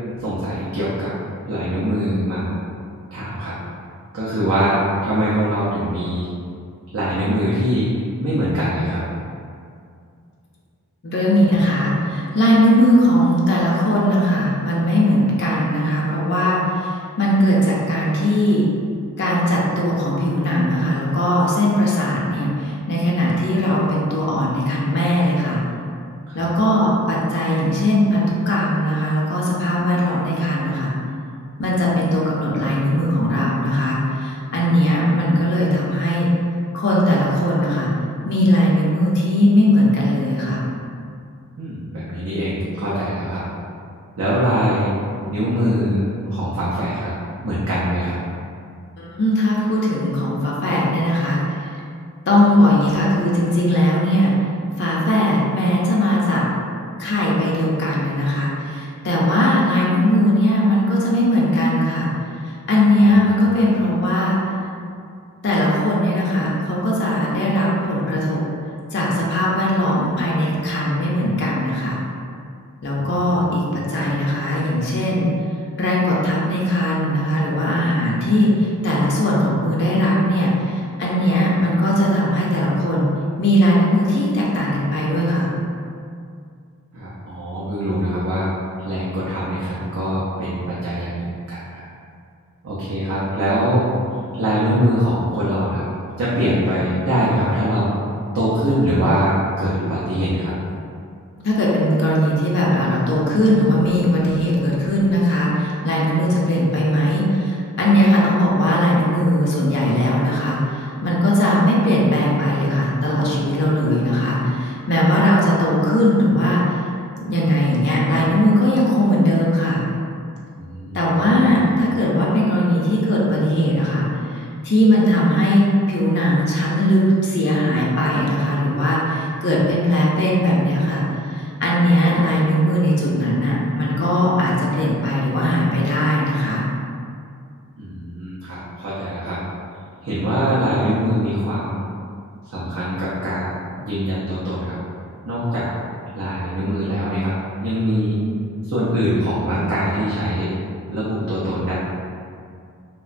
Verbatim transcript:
สงสัยเกี่ยวกับลายนิ้วมือมาถามครับก็คือว่าทำไมคนเราถึงมีลายนิ้วมือที่ไม่เหมือนกันนะครับเรื่องนี้นะคะลายนิ้วมือของแต่ละคนนะคะมันไม่เหมือนกันนะคะเพราะว่ามันเกิดจากการที่การจัดตัวของผิวหนังอะค่ะแล้วก็เส้นประสาทเนี่ยในขณะที่เราเป็นตัวอ่อนในครรภ์แม่เลยค่ะแล้วก็ปัจจัยอย่างเช่นพันธุกรรมนะคะแล้วก็สภาพแวดล้อมในครรภ์นะคะมันจะเป็นตัวกำหนดลายนิ้วมือของเรานะคะอันเนี้ยมันก็เลยทำให้คนแต่ละคนนะคะมีลายนิ้วมือที่ไม่เหมือนกันเลยค่ะ อืมแบบนี้นี่เองเข้าใจแล้วครับแล้วลายนิ้วมือของฝาแฝดครับเหมือนกันไหมครับอืมถ้าพูดถึงของฝาแฝดเนี่ยนะคะต้องบอกอย่างนี้ค่ะคือจริงๆแล้วเนี่ยฝาแฝดแม้จะมาจากไข่ใบเดียวกันน่ะนะคะแต่ว่าลายนิ้วมือเนี่ยมันก็จะไม่เหมือนกันค่ะอันเนี้ยมันก็เป็นเพราะว่าแต่ละคนเนี่ยนะคะเขาก็จะได้รับผลกระทบจากสภาพแวดล้อมภายในครรภ์ไม่เหมือนกันน่ะค่ะ แล้วก็อีกปัจจัยนะคะอย่างเช่นแรงกดทับในครรภ์นะคะหรือว่าอาหารที่แต่ละส่วนของมือได้รับเนี่ยอันเนี้ยมันก็จะทำให้แต่ละคนมีลายนิ้วมือที่แตกต่างกันไปด้วยค่ะ ครับอ๋อเพิ่งรู้นะครับว่าแรงกดทับในครรภ์ก็เป็นปัจจัยอย่างหนึ่งเหมือนกันครับโอเคครับแล้วลายนิ้วมือของคนเราครับจะเปลี่ยนไปได้ไหมครับถ้าเราโตขึ้นหรือว่าเกิดอุบัติเหตุครับถ้าเกิดเป็นกรณีที่แบบอ่าเราโตขึ้นหรือว่ามีอุบัติเหตุเกิดขึ้นนะคะลายนิ้วมือจะเปลี่ยนไปไหมอันเนี้ยค่ะต้องบอกว่าลายนิ้วมือส่วนใหญ่แล้วนะคะมันก็จะไม่เปลี่ยนแปลงไปเลยค่ะตลอดชีวิตเราเลยนะคะแม้ว่าเราจะโตขึ้นหรือว่ายังไงอย่างเงี้ยลายนิ้วมือก็ยังคงเหมือนเดิมค่ะอืแต่ว่ามถ้าเกิดว่าเป็นกรณีที่เกิดอุบัติเหตุอะค่ะที่มันทำให้ผิวหนังชั้นลึกเสียหายไปนะคะหรือว่าเกิดเป็นแผลเป็นแบบเนี้ยค่ะ อันเนี้ยลายนิ้วมือในจุดนั้นน่ะมันก็อาจจะเปลี่ยนไปหรือว่าหายไปได้นะคะอืมครับเข้าใจแล้วครับเห็นว่าลายนิ้วมือมีความสำคัญกับการยืนยันตัวตนครับนอกจากลายนิ้วมือแล้วเนี่ยครับยังมีส่วนอื่นของร่างกายที่ใช้ระบุตัวตนได้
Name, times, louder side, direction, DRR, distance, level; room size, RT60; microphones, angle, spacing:
voice 1, 0.2-1.1 1.5-2.6 3.1-3.5 4.1-6.3 6.9-7.9 8.2-9.0 26.3-26.5 41.6-43.4 44.2-45.0 45.3-46.1 46.3-47.1 47.4-48.2 63.0-63.7 72.9-73.7 86.9-88.5 88.8-91.8 92.6-93.9 94.4-95.8 96.2-98.0 98.3-100.5 120.6-121.2 121.4-121.6 137.8-139.4 140.0-141.7 142.5-144.8 145.3-145.7 146.1-148.2 148.6-150.5 150.9-151.7, equal, 80° right, -9 dB, 0.5 m, -22 dB
voice 2, 11.0-18.7 19.2-25.6 26.3-30.9 31.6-36.3 36.7-37.9 38.2-40.6 49.0-51.4 52.3-54.3 54.8-56.5 57.0-62.1 62.7-64.4 65.4-68.4 68.9-72.0 72.8-75.3 75.8-83.1 83.4-85.5 101.4-116.8 117.2-119.8 120.9-124.1 124.3-131.0 131.3-136.6, left 1 dB, 50° left, -4 dB, 0.4 m, -19 dB
2.8 x 2.1 x 2.4 m, 2.3 s
head